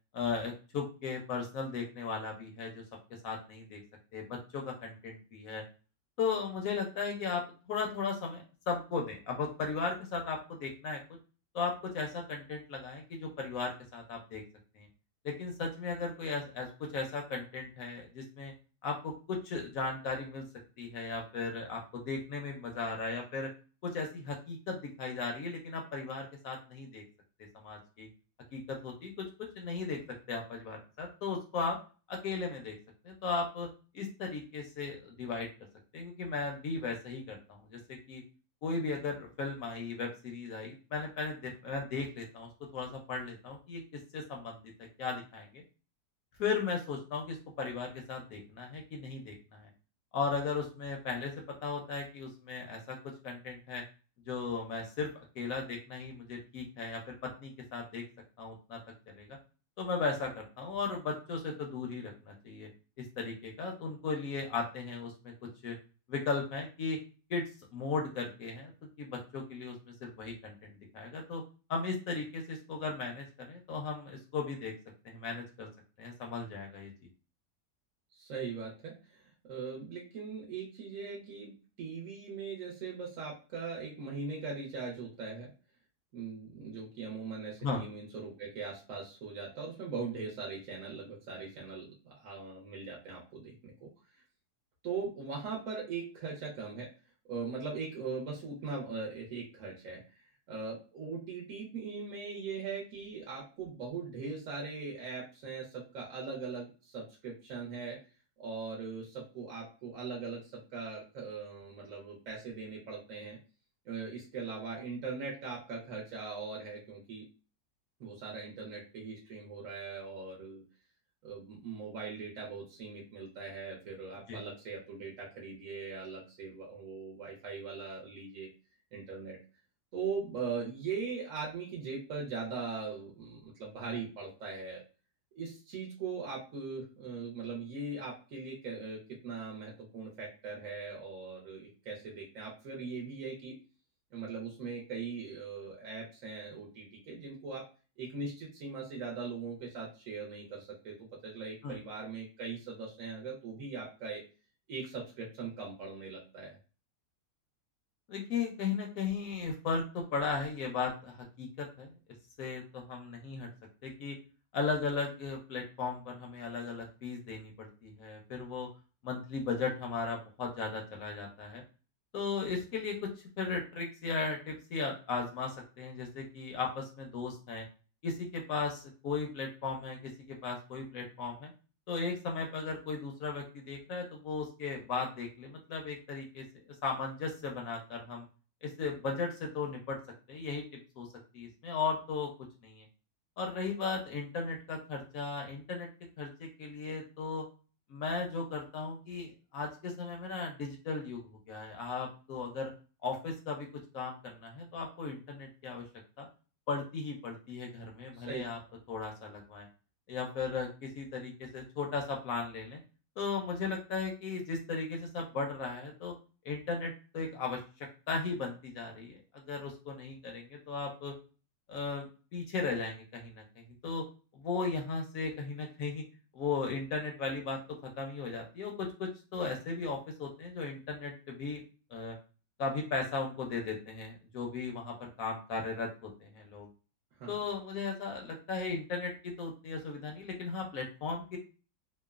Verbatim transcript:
अ, छुप के पर्सनल देखने वाला भी है, जो सबके साथ नहीं देख सकते, बच्चों का कंटेंट भी है। तो मुझे लगता है कि आप थोड़ा-थोड़ा समय सबको दें। अब परिवार के साथ आपको देखना है कुछ, तो आप कुछ ऐसा कंटेंट लगाएँ कि जो परिवार के साथ आप देख सकते हैं। लेकिन सच में अगर कोई ऐस ऐस कुछ ऐसा कंटेंट है, जिसमें आपको कुछ जानकारी मिल सकती है या फिर आपको देखने में मज़ा आ रहा है या फिर कुछ ऐसी हकीकत दिखाई जा रही है, लेकिन आप परिवार के साथ नहीं देख सकते, समाज की हकीकत होती है, कुछ-कुछ नहीं देख सकते आप परिवार के साथ, तो उसको आप अकेले में देख सकते हैं। तो आप इस तरीके से डिवाइड कर सकते हैं, क्योंकि मैं भी वैसा ही करता हूँ। जैसे कि कोई भी अगर फ़िल्म आई, वेब सीरीज़ आई, मैंने पहले दे मैं देख लेता हूँ, उसको थोड़ा-सा पढ़ लेता हूँ कि ये किससे संबंधित है, क्या दिखाएँगे। फिर मैं सोचता हूँ कि इसको परिवार के साथ देखना है कि नहीं देखना है। और अगर उसमें पहले से पता होता है कि उसमें ऐसा कुछ कंटेंट है, जो मैं सिर्फ़ अकेला देखना ही मुझे ठीक है या फिर पत्नी के साथ देख सकता हूँ, उतना तक चलेगा, तो मैं वैसा करता हूँ और बच्चों से तो दूर ही रखना चाहिए इस तरीके का। तो उनको लिए आते हैं उसमें कुछ विकल्प हैं कि किड्स मोड करके हैं, तो कि बच्चों के लिए उसमें सिर्फ़ वही कंटेंट दिखाएगा। तो हम इस तरीके से इसको अगर मैनेज करें, तो हम इसको भी देख सकते हैं, मैनेज कर सकते हैं, सँभल जाएगा ये चीज़। सही बात है। अ, लेकिन एक चीज़ ये है कि टीवी में जैसे बस आपका एक महीने का रिचार्ज होता है, उम, जो कि अमूमन ऐसे हाँ, तीन सौ रुपए के आस-पास हो जाता है और उसमें बहुत ढेर सारे चैनल, लगभग सारे चैनल अ, मिल जाते हैं आपको देखने को। तो वहाँ पर एक खर्चा कम है, अ, मतलब एक अ, बस उतना अ, एक खर्च है। अ, ओटीटी में में ये है कि आपको बहुत ढेर सारे ऐप्स हैं, सबका अलग-अलग सब्सक्रिप्शन है और सबको आपको अलग-अलग सबका ख अ, मतलब पैसे देने पड़ते हैं। अ, इसके अलावा इंटरनेट का आपका खर्चा और है, क्योंकि वो सारा इंटरनेट पे ही स्ट्रीम हो रहा है और अ, म मोबाइल डेटा बहुत सीमित मिलता है, फिर आप जी। अलग से या तो डेटा खरीदिए या अलग से व वो वाईफ़ाई वाला लीजिए इंटरनेट। तो ब ये आदमी की जेब पर ज़्यादा उम, मतलब भारी पड़ता है। इस चीज़ को आप अ, मतलब ये आपके लिए क अ, कितना महत्वपूर्ण फैक्टर है और कैसे देखते हैं आप? फिर ये भी है कि मतलब उसमें कई अ, ऐप्स हैं ओटीटी के जिनको आप एक निश्चित सीमा से ज़्यादा लोगों के साथ शेयर नहीं कर सकते। तो पता चला एक हुँ। परिवार में कई सदस्य हैं अगर, तो भी आपका ए एक सब्सक्रिप्शन कम पड़ने लगता है। देखिए, कहीं न कहीं फ़र्क तो पड़ा है, ये बात हकीकत है। इससे तो हम नहीं हट सकते कि अलग-अलग प्लेटफ़ॉर्म पर हमें अलग-अलग फ़ीस देनी पड़ती है। फिर वो मंथली बजट हमारा बहुत ज़्यादा चला जाता है। तो इसके लिए कुछ फिर ट्रिक्स या टिप्स ही आ आज़मा सकते हैं, जैसे कि आपस में दोस्त हैं, किसी के पास कोई प्लेटफ़ॉर्म है, किसी के पास कोई प्लेटफ़ॉर्म है। तो एक समय पे अगर कोई दूसरा व्यक्ति देख रहा है, तो वो उसके बाद देख ले। मतलब एक तरीके से सामंजस्य बनाकर हम इस बजट से तो निपट सकते हैं, यही टिप्स हो सकती है इसमें, और तो कुछ नहीं है। और रही बात इंटरनेट का खर्चा, इंटरनेट के खर्चे के लिए तो मैं जो करता हूँ कि आज के समय में ना डिजिटल युग हो गया है। आपको अगर ऑफ़िस का भी कुछ काम करना है, तो आपको इंटरनेट की आवश्यकता पड़ती ही पड़ती है घर में, भले सही आप थोड़ा-सा लगवाएँ। या फिर किसी तरीके से छोटा-सा प्लान ले लें। तो मुझे लगता है कि जिस तरीके से सब बढ़ रहा है, तो इंटरनेट तो एक आवश्यकता ही बनती जा रही है। अगर उसको नहीं करेंगे तो आप अ, पीछे रह जाएँगे कहीं न कहीं। तो वो यहाँ से कहीं न कहीं वो इंटरनेट वाली बात तो खत्म ही हो जाती है और कुछ-कुछ तो ऐसे भी ऑफ़िस होते हैं जो इंटरनेट भी अ, का भी पैसा उनको दे देते हैं, जो भी वहाँ पर काम कार्यरत होते हैं लोग। हाँ। तो मुझे ऐसा लगता है इंटरनेट की तो उतनी असुविधा नहीं, लेकिन हाँ, प्लेटफ़ॉर्म की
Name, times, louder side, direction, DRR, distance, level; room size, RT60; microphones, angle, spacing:
voice 1, 0.1-2.8 3.2-3.8 4.1-5.6 6.2-11.0 11.5-14.4 14.7-14.9 15.2-18.5 18.8-20.4 20.8-23.5 23.8-27.0 27.5-28.1 28.5-30.0 30.3-31.8 32.1-32.7 33.0-33.7 33.9-35.5 35.9-38.2 38.6-43.8 44.1-44.6 45.0-45.6 46.4-49.7 50.1-53.8 54.3-58.0 58.4-58.8 59.1-59.4 59.8-62.7 63.0-65.3 65.6-65.8 66.1-67.0 67.3-67.4 67.7-68.7 69.0-71.4 71.7-74.7 75.0-75.7 76.0-76.9 87.6-87.8 124.3-124.4 151.6-151.8 158.1-161.9 162.4-163.5 163.8-164.2 164.5-168.7 169.0-171.6 172.1-173.1 173.4-177.7 178.0-181.5 181.9-186.5 186.8-188.3 188.6-190.0 190.3-190.6 191.0-191.1 191.3-192.3 192.6-192.8 193.4-195.9 196.2-197.5 197.9-202.7 203.0-203.7 203.9-205.9 206.2-206.3 206.7-208.6 208.9-209.7 210.1-212.8 213.2-216.1 216.4-217.6 218.1-221.1 221.7-222.1 222.3-224.1 224.3-226.0 226.3-231.6 231.9-232.2 232.6-236.7 237.3-241.4, left 4 dB, 70° left, 1 dB, 0.9 m, -36 dB
voice 2, 78.1-85.5 86.1-94.2 94.8-96.9 97.3-100.0 100.5-108.0 108.4-113.4 113.8-117.2 118.0-120.6 121.2-128.5 128.9-129.4 129.9-134.8 135.3-143.5 144.1-147.6 148.0-154.2 154.7-156.6 208.1-208.4 237.2-237.4, right 5 dB, 60° right, -2 dB, 1.0 m, -40 dB
3.0 x 2.1 x 2.3 m, 0.34 s
omnidirectional pair, 1.8 m